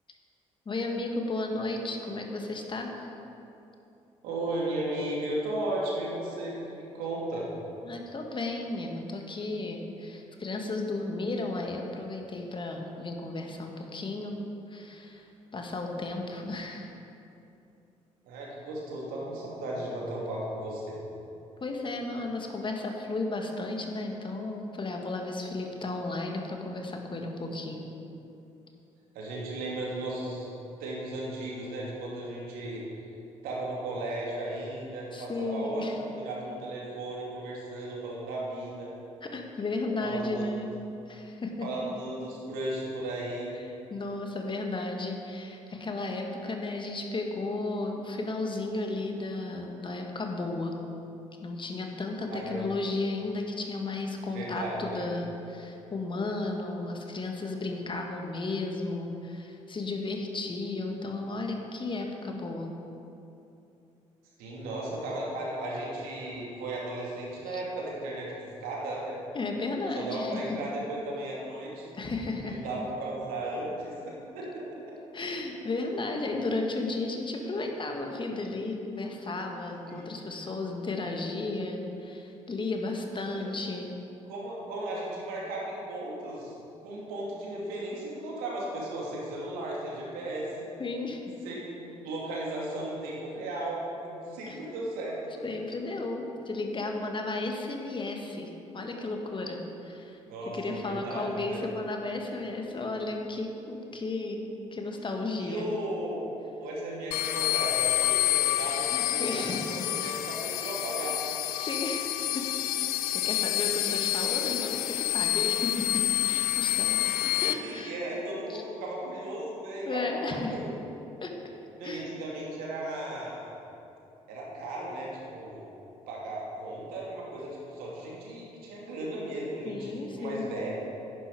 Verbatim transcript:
Oi, amigo, boa noite. Como é que você está? Oi, minha amiga, eu tô ótimo, e você? O que me conta? Ah, tô bem, menino. Tô aqui. As crianças dormiram, aí eu aproveitei para vir conversar um pouquinho, passar o tempo. Ai, que gostoso, tava com saudade de bater um papo com você. Pois é, não, a nossa conversa flui bastante, né? Então, eu falei, ah, vou lá ver se o Felipe tá online para conversar com ele um pouquinho. A gente lembra dos nossos tempos antigos, né? De quando a gente tava no colégio ainda, passava Sim, horas pendurado no telefone, conversando, falando da vida, verdade, falando, né? falando do- dos crush por aí. Nossa, verdade. Aquela época, né? A gente pegou o finalzinho ali da, da época boa, que não tinha tanta Ai, tecnologia ainda, que tinha mais contato verdade. da, humano, as crianças brincavam mesmo, se divertiam. Então, olha que época boa. Sim, nossa, tava, a, a gente foi adolescente na época da internet discada, né? É Só verdade. dava pra entrar depois da meia-noite, não dava pra usar antes. Verdade. Aí durante o dia a gente aproveitava a vida ali, conversava com outras pessoas, interagia, lia bastante. Como, como a gente marcava encontros com um ponto de referência e encontrava as pessoas sem celular, sem G P S, Sim, sem localização em tempo real. E sempre deu certo. sempre deu. Se ligava, mandava S M S. Olha que loucura. Você queria Nossa, falar com verdade, alguém, você né? mandava S M S. Olha que, que, que E nostalgia. o, o S M S demorava, era super demorado. Sim, Demorava suficiente para a pessoa pagar. sim. Você quer saber o que eu estou te falando? Agora você que paga. Acho que Sim, é, aí todo mundo ficava curioso, né? E é. falava, É. meu. Não, e antigamente era. Era caro, né? Tipo, pagar conta era uma coisa, tipo, só de gente que tinha grana mesmo, gente Sim, muito mais sim. velha.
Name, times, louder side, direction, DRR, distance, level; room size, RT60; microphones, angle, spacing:
voice 1, 0.7-2.9 7.8-14.4 14.7-16.9 21.6-27.9 35.1-36.0 39.2-40.8 41.1-41.7 43.9-50.8 51.4-62.7 67.5-67.6 69.3-70.4 71.9-72.6 75.1-83.9 90.8-91.2 94.5-94.6 95.4-100.2 100.5-104.4 104.7-105.7 108.9-109.7 111.5-112.1 112.3-112.5 112.8-112.9 113.2-118.0 118.5-118.6 119.9-120.6 121.2-121.4 121.8-122.1 129.7-130.5, left 2 dB, 30° left, 2 dB, 1.7 m, -34 dB
voice 2, 4.2-7.5 18.2-21.0 29.1-30.5 30.8-32.8 33.4-38.9 40.0-40.5 41.6-43.5 52.3-52.6 54.3-55.0 64.4-69.2 69.9-71.9 72.5-74.9 79.9-80.3 83.3-83.4 84.3-86.5 86.8-90.7 91.4-95.2 100.3-101.6 105.4-106.3 106.6-111.2 117.6-120.7 121.8-123.6 124.3-125.7 126.1-130.7, right 1 dB, 65° right, -4 dB, 2.6 m, -35 dB
sound 1, 107.1-117.5, left 15 dB, 60° left, 0.6 m, -28 dB
11.0 x 10.0 x 4.9 m, 2.8 s
figure-of-eight pair, 45°, 16 cm